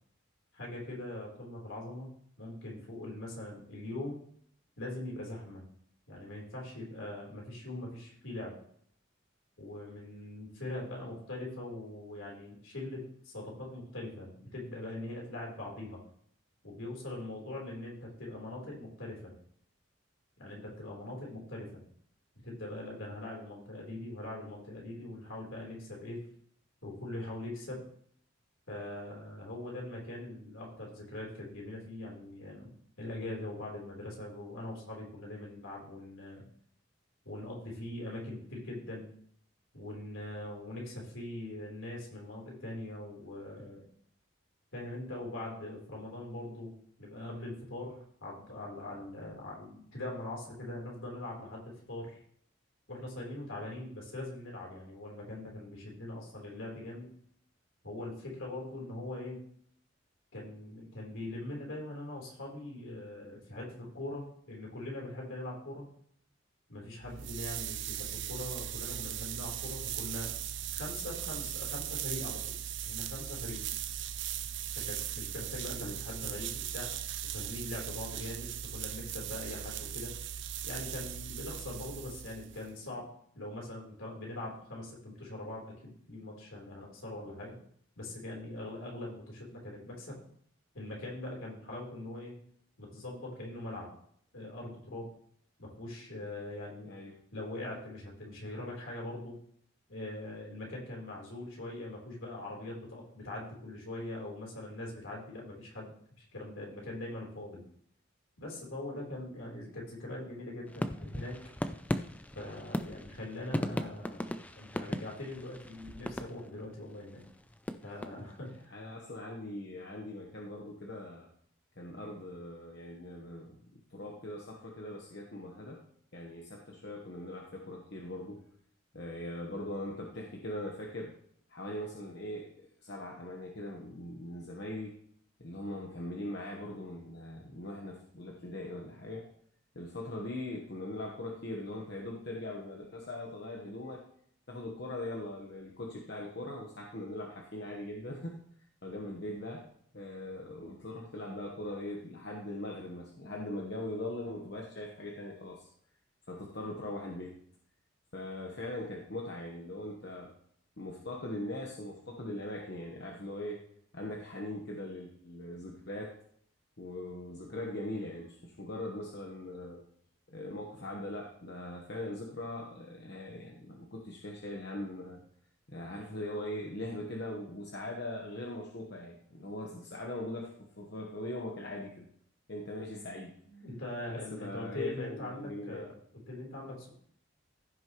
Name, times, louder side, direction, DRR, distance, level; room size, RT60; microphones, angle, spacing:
voice 1, 0.5-4.2 4.8-5.7 6.1-8.6 9.6-16.0 16.6-19.3 20.4-21.8 22.4-26.2 26.8-27.8 28.7-32.7 33.0-36.4 37.2-39.1 39.7-43.9 44.7-46.7 47.0-52.2 52.9-57.1 57.8-59.4 60.3-65.9 66.7-70.3 70.7-72.5 72.8-73.6 74.8-76.9 77.3-80.1 80.6-83.1 83.3-87.5 88.0-90.2 90.7-92.3 92.8-93.9 94.3-95.1 95.6-96.9 97.3-99.4 99.9-107.6 108.4-111.4 112.3-117.2 117.8-118.8 183.6-186.9, left 1 dB, 75° left, -2 dB, 3.8 m, -42 dB
sound 1, 67.0-82.8, right 10 dB, 60° right, 0.5 m, -38 dB
voice 2, 96.9-97.2 118.1-118.3 118.7-121.3 121.8-125.8 126.1-128.5 128.9-131.1 131.5-135.0 135.4-139.3 139.7-144.1 144.5-148.4 148.8-149.7 149.9-155.7 156.3-157.4 158.1-160.3 160.8-163.6 163.9-166.1 166.8-169.8 170.3-175.2 175.7-182.1 182.5-183.8 184.1-185.9, left 1 dB, 55° left, -1 dB, 1.2 m, -41 dB
sound 2, 110.7-116.7 117.2-118.5, left 1 dB, 5° left, 0.4 m, -37 dB
15.0 x 6.5 x 3.1 m, 0.64 s
head